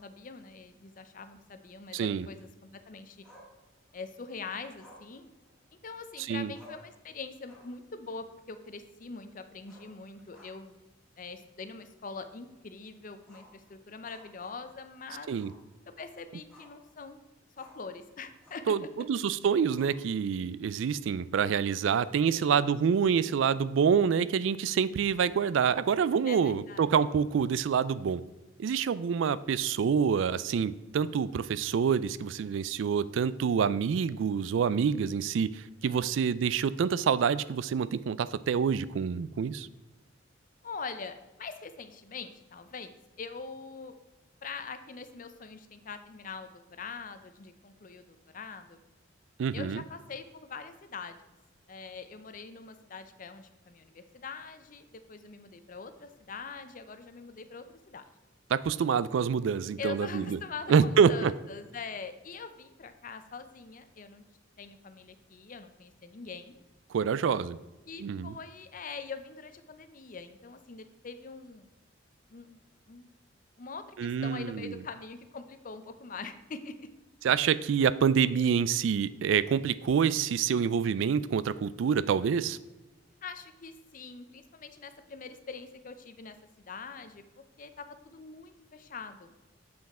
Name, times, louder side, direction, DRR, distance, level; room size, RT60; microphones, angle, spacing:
voice 1, 0.0-3.2 3.9-5.3 5.8-10.8 11.2-15.3 16.0-17.2 17.6-18.7 22.3-22.7 26.3-26.9 35.8-36.2 40.6-43.9 44.4-48.8 49.5-51.2 51.7-58.0 58.8-58.9 59.8-64.2 64.6-66.5 67.9-71.7 72.3-72.6 72.9-73.1 73.6-76.9 83.2-86.4 86.7-87.2 87.6-89.3, left 4 dB, 45° left, 10 dB, 0.6 m, -43 dB
voice 2, 1.9-2.3 6.2-6.5 15.3-15.5 18.7-28.2 28.6-39.7 49.4-49.8 58.5-60.4 60.7-61.3 66.9-67.6 68.0-68.4 74.0-74.8 77.2-82.6, right 7 dB, 75° right, 17 dB, 0.3 m, -27 dB
Growling, 3.2-4.0 4.8-6.0 6.3-6.4 6.5-7.0 7.3-7.8 8.1-8.2 9.6-10.8 11.2-11.3 11.8-11.9 13.2-14.9 15.3-15.6 15.9-16.9 17.6-17.9 18.4-18.8 19.7-20.3, left 1 dB, 5° left, 2.6 m, -57 dB
7.7 x 5.8 x 4.2 m, 1.1 s
head